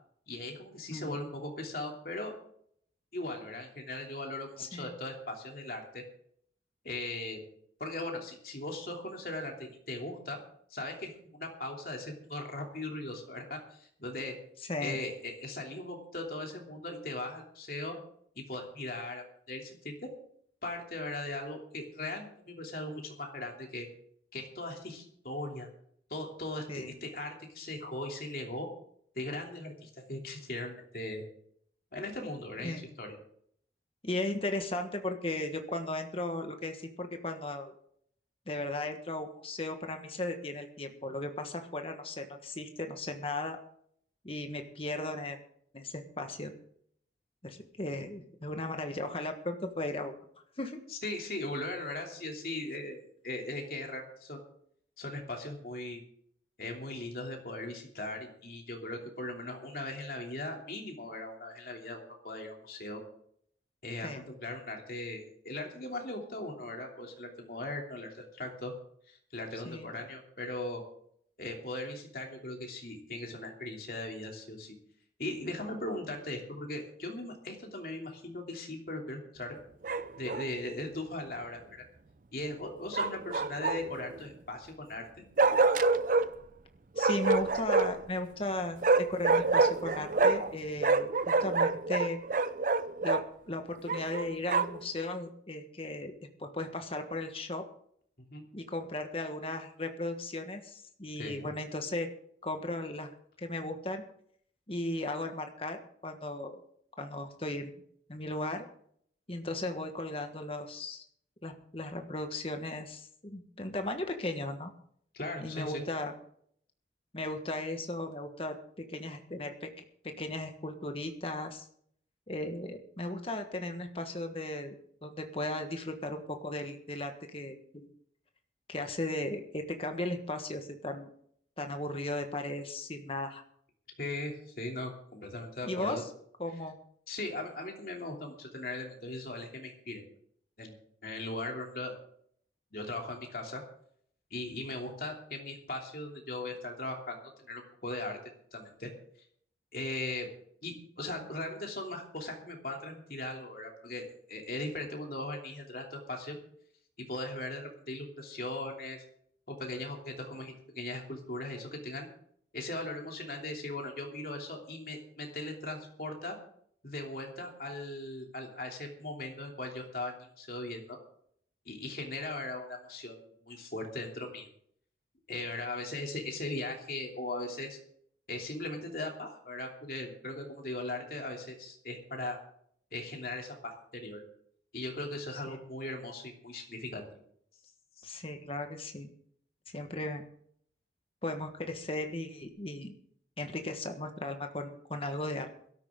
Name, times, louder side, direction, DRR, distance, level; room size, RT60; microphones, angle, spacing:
voice 1, 0.3-2.3 3.1-6.0 6.8-7.4 7.8-10.4 10.7-14.3 14.8-17.9 18.3-20.1 20.6-23.9 24.3-25.7 26.1-28.7 29.1-31.3 31.9-33.2 50.9-54.4 55.0-56.0 56.6-63.0 63.8-68.7 69.1-70.8 71.4-74.7 75.2-79.6 80.2-81.9 82.3-85.1 98.2-98.4 101.2-101.5 115.1-115.8 134.0-136.0 137.1-140.0 140.6-140.8 141.0-142.0 142.7-143.6 144.3-147.2 147.5-148.2 148.5-148.9 149.7-150.3 150.6-156.4 157.0-159.0 159.5-162.1 162.5-166.3 166.8-171.0 171.7-174.5 175.3-177.8 178.3-182.4 182.9-184.2 184.7-187.0, left 2 dB, 55° left, 1 dB, 3.0 m, -39 dB
voice 2, 4.6-4.9 14.7-15.0 26.7-26.9 32.6-32.8 34.0-37.7 38.5-43.6 44.2-45.4 45.7-46.5 47.4-50.1 50.6-50.8 64.0-64.2 69.6-69.9 87.0-92.2 93.0-96.1 96.4-97.6 98.5-102.1 102.4-103.1 103.4-104.0 104.7-106.6 107.0-107.7 108.1-108.7 109.3-111.0 111.4-114.7 115.4-116.1 117.1-121.6 122.3-124.7 125.0-127.9 128.7-131.1 131.6-133.4 135.7-136.1 136.4-136.8 185.5-185.6 188.0-189.1 189.7-190.2 191.2-192.9 193.4-195.5, left 2 dB, 30° left, 6 dB, 1.4 m, -36 dB
Bark, 79.8-80.5 82.9-84.0 85.4-86.3 87.0-88.1 88.8-90.5 90.8-93.2 93.9-94.8, right 3 dB, 45° right, 0.5 m, -27 dB
17.5 x 13.0 x 3.7 m, 0.65 s
head